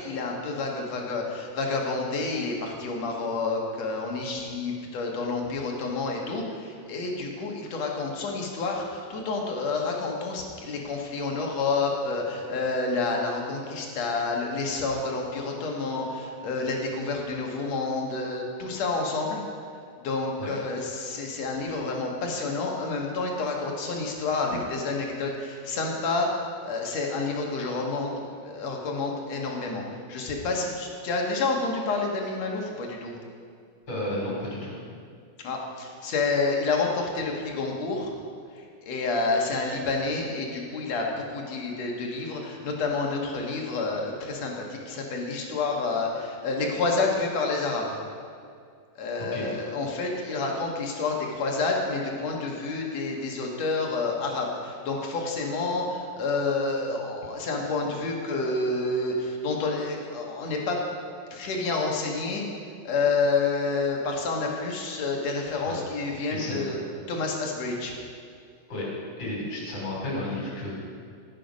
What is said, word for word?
Il a un peu vag vag vagabondé, il est parti au Maroc, en Égypte, dans l'Empire ottoman et tout. Et du coup, il te raconte son histoire tout en euh, racontant les conflits en Europe, euh, la, la Reconquista, l'essor de l'Empire ottoman, euh, la découverte du Nouveau Monde, euh, tout ça ensemble. Donc, euh, c'est un livre vraiment passionnant. En même temps, il te raconte son histoire avec des anecdotes sympas. Euh, c'est un livre que je recommande, recommande énormément. Je ne sais pas si tu as déjà entendu parler d'Amin Maalouf ou pas du tout? Euh, non, pas du tout. Ah, il a remporté le prix Goncourt et euh, c'est un Libanais et du coup il a beaucoup de, de, de livres, notamment notre livre euh, très sympathique qui s'appelle l'histoire, euh, les croisades vues par les Arabes. Euh, okay. En fait, il raconte l'histoire des croisades mais du point de vue des, des auteurs euh, arabes. Donc forcément, euh, c'est un point de vue que, dont on n'est pas très bien renseigné. Euh, par ça, on a plus euh, des références qui viennent de Thomas Asbridge. Oui, et ça me rappelle un livre que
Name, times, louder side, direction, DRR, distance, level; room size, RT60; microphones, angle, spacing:
voice 1, 0.0-19.4 20.0-28.2 28.4-29.8 30.1-33.2 35.4-38.1 38.6-48.0 49.0-60.8 61.3-62.5 62.8-66.8 67.1-67.9, left 3 dB, 60° left, 0 dB, 2.5 m, -29 dB
voice 2, 33.9-34.8 49.3-49.5 65.6-65.8 66.3-66.6 68.7-68.9 69.2-70.7, left 1 dB, 35° left, -4 dB, 4.0 m, -32 dB
16.0 x 7.7 x 5.2 m, 2.2 s
omnidirectional pair, 3.7 m